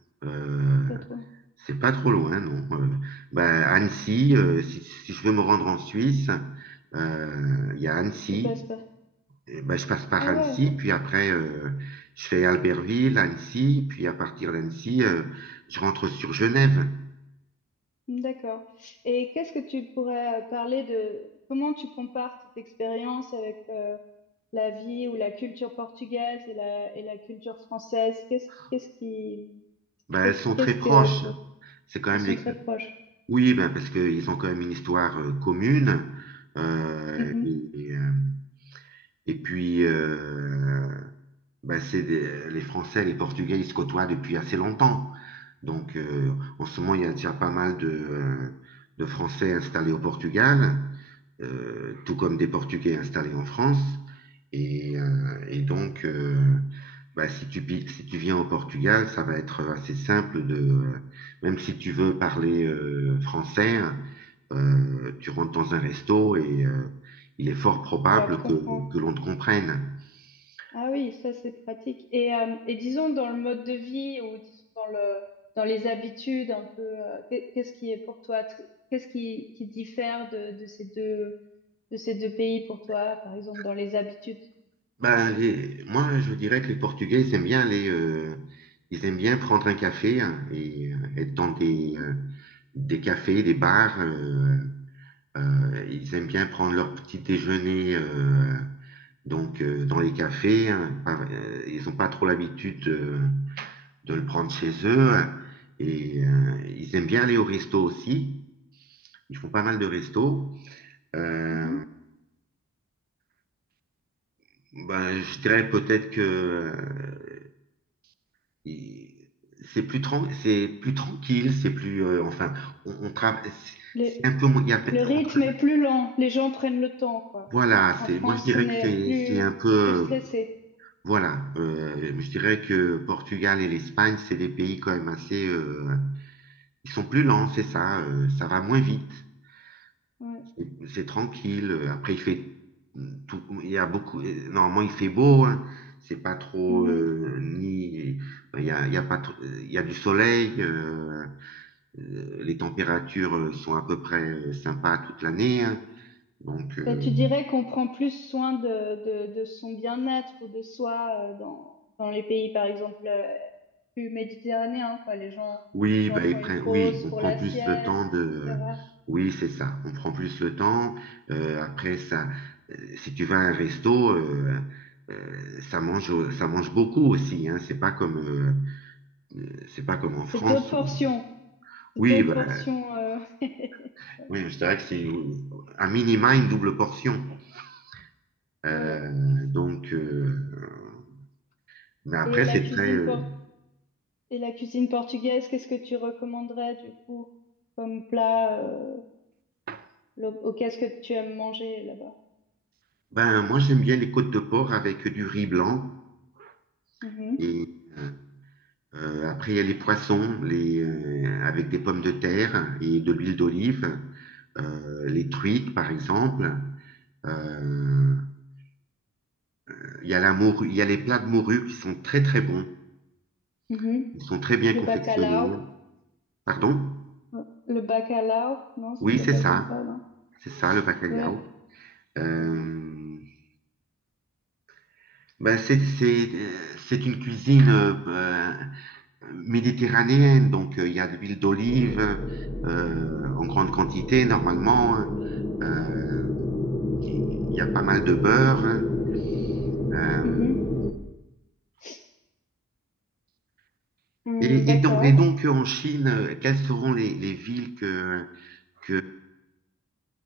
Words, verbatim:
Heu, Pas trop. c'est pas trop loin, non, heu, bah, Annecy, heu, si si je veux me rendre en Suisse, heu, il y a Tu Annecy passes par et bah, je passe par ah ouais! Annecy, puis après, heu, je fais Albertville, Annecy, puis à partir d'Annecy, heu, je rentre sur Genève. Mmh, d'accord et qu'est-ce que tu pourrais, heu, parler de comment tu compares cette expérience avec, heu, la vie ou la culture portugaise et la et la culture française? Qu'est-ce qu'est-ce qui, mmh, Bah, elles qu'est-ce sont très qu'est-ce que proches. pour C'est quand elles même sont les très proches? oui, ben, parce qu'ils ont quand même une histoire, heu, commune, heu Mmh. et hem et puis, heu, bah, c'est des les Français et les Portugais, ils se côtoient depuis assez longtemps. Donc, heu, en ce moment, il y a déjà pas mal de, heu, de Français installés au Portugal, heu, tout comme des Portugais installés en France et heu et donc, heu, bah, si tu pi si tu viens au Portugal, ça va être assez simple de même si tu veux parler, heu, français, heu, tu rentres dans un resto et heu, il est fort On va te probable que comprendre. que l'on te comprenne. Ah oui, ça c'est pratique et hem et disons dans le mode de vie ou disons dans le dans les habitudes un peu, heu, qu'est qu'est-ce qui est pour toi tr qu'est-ce qui qui diffère de de ces deux de ces deux pays pour toi, par exemple dans les habitudes? Ben, les moi, je dirais que les Portugais, ils aiment bien aller, heu, ils aiment bien prendre un café, hein, et heu, être dans des, Mmh. heu, des cafés, des bars, heu heu, ils aiment bien prendre leur petit déjeuner, heu, donc heu, dans les cafés, hein, pas heu, ils ont pas trop l'habitude de de le prendre chez eux et heu, ils aiment bien aller au resto aussi. Ils font pas mal de restos. Mmh. Heu, ben, je dirais peut-être que, heu Et c'est plus tran c'est plus tranquille, c'est plus, heu, enfin, on on trava c'est Le c'est un peu moins il y a peut le on rythme tra est plus lent, les gens prennent le temps quoi. voilà, En c'est moi je France, dirais on que est c'est c'est un plus plus peu, stressé. voilà, heu, je dirais que Portugal et l'Espagne, c'est des pays quand même assez, heu, ils sont plus lents, c'est ça, heu, ça va moins vite. Ouais. C'est c'est tranquille, heu, après il fait, mmh, tout il y a beaucoup heu, normalement il fait beau, hein, c'est pas trop, Mmh. heu, ni il y a il y a pas tr il y a du soleil, heu Heu, les températures, heu, sont à peu près, heu, sympas toute l'année, hein, donc Bah, heu, tu dirais qu'on prend plus soin de de de son bien-être ou de soi, heu, dans dans les pays, par exemple, heu, plus méditerranéens, quoi. Les gens les oui, gens bah, font ils une prennent oui, pause on pour prend la plus le sieste temps et de cetera. oui, c'est ça, on prend plus le temps, heu, après ça, heu, si tu vas à un resto, heu heu, ça mange, ça mange beaucoup aussi, hein, c'est pas comme, heu heu, c'est pas comme en C'est France d'autres où portions, c'est oui, d'autres bah, portions, heu oui, je dirais que c'est une à minima une double portion, ouais heu, donc heu, mais et après la c'est très, cuisine heu por et la cuisine portugaise, qu'est-ce que tu recommanderais, du coup, comme plat, heu, le ou qu'est-ce que tu aimes manger là-bas? ben, moi j'aime bien les côtes de porc avec du riz blanc Mmh. et heu heu, après il y a les poissons, les, heu, avec des pommes de terre et de l'huile d'olive, heu, les truites par exemple, heu, il y a la morue il y a les plats de morue qui sont très, très bons. Mmh. Ils sont très bien Le bacalhau, confectionnés. Pardon? heu, le bacalhau, non, ça Oui, c'est s'appelle comme ça, ça, non? c'est ça le Ouais. bacalhau. Hem, bah, c'est c'est, heu, c'est une cuisine, heu, bah, méditerranéenne, donc heu, il y a de l'huile d'olive, heu, en grande quantité normalement, hein. Heu, il y a pas mal de beurre, hein. Hem Mmh. Mmh, et et donc et d'accord. donc en Chine, heu, quelles seront les les villes que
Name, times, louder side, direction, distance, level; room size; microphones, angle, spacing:
voice 1, 0.2-1.1 1.6-8.5 9.5-17.1 30.1-31.3 31.9-32.4 33.3-38.4 39.3-41.1 41.6-51.1 51.4-54.1 54.5-70.0 70.6-70.7 85.0-88.5 88.9-92.5 92.7-94.8 95.3-105.4 105.8-108.4 109.3-110.8 111.1-111.8 114.7-117.4 118.7-119.1 119.6-123.9 124.2-125.2 127.5-130.1 131.0-136.3 136.8-139.2 139.6-139.8 140.6-142.4 142.9-151.7 151.9-155.8 156.4-157.3 165.7-168.8 169.1-178.9 179.3-181.0 181.7-182.6 184.0-188.1 188.6-191.0 192.1-193.3 199.7-199.8 203.1-205.9 206.4-206.5 207.4-207.7 207.9-208.2 208.9-216.8 217.2-218.4 219.7-222.7 224.2-225.6 226.5-227.1 229.0-229.7 230.4-231.4 231.8-233.3 235.4-248.9 249.9-250.8 254.4-259.0, right 4 dB, 40° right, 0.5 m, -25 dB
voice 2, 0.9-1.3 8.4-8.8 10.2-10.6 18.1-24.0 24.5-29.6 30.2-31.1 32.1-32.9 37.2-37.5 68.1-68.8 70.7-75.2 75.6-78.0 78.3-78.7 78.9-81.3 81.9-84.4 91.7-92.0 111.5-111.8 123.9-124.2 124.9-127.5 128.0-129.6 129.9-130.5 140.2-140.4 146.7-147.1 156.9-163.5 164.0-165.6 166.1-168.0 168.5-168.8 180.3-181.3 182.0-183.9 184.2-184.3 188.7-189.0 192.3-193.2 194.3-197.3 197.8-199.0 200.2-202.1 207.0-207.4 223.7-224.1 224.7-225.6 227.3-230.0 230.6-230.8 231.1-231.3 232.4-232.7 250.2-250.6 251.8-252.0 254.3-255.1, left 4 dB, 35° left, 0.5 m, -29 dB
sound 1, 241.7-250.9, left 1 dB, 20° left, 1.1 m, -28 dB
16.0 x 12.0 x 5.3 m
head